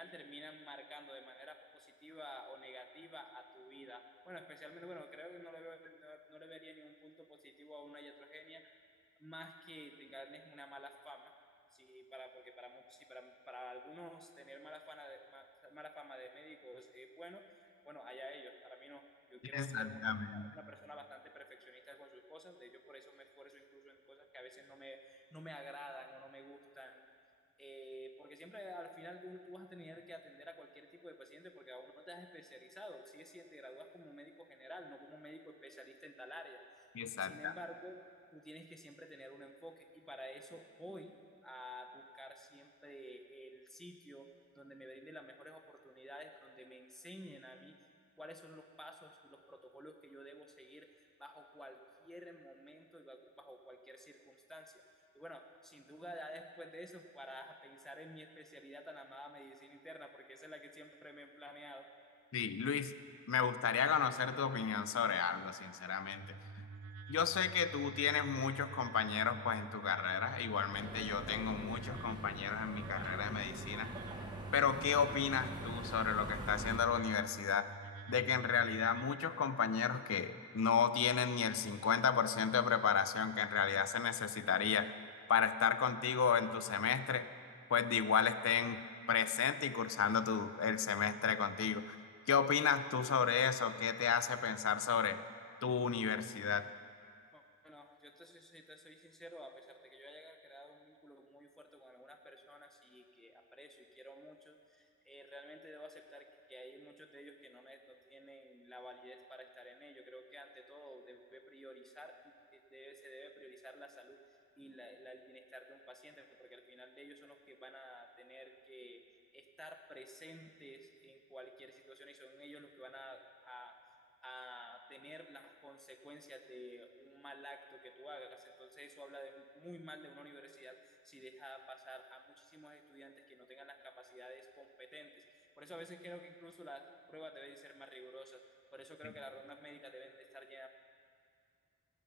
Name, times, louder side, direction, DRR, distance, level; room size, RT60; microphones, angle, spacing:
voice 1, 0.0-8.7 9.2-11.3 11.7-27.1 27.6-36.9 37.2-38.0 38.3-44.3 44.5-47.8 48.2-50.9 51.2-54.8 55.1-61.9 97.3-112.2 112.5-114.2 114.6-119.0 119.3-123.8 124.2-138.4 138.7-140.7, equal, ahead, 3 dB, 0.6 m, -52 dB
voice 2, 19.5-20.5 36.9-37.5 62.3-63.0 63.3-66.4 67.1-73.9 74.5-77.7 78.1-84.9 85.3-87.3 87.7-92.0 92.3-95.2 95.6-96.7, left 7 dB, 65° left, 13 dB, 0.5 m, -33 dB
sound 1, 66.1-79.0, right 3 dB, 70° right, 0.6 m, -49 dB
sound 2, 70.7-76.8, right 1 dB, 20° right, 1.0 m, -45 dB
18.0 x 8.5 x 5.7 m, 2.3 s
head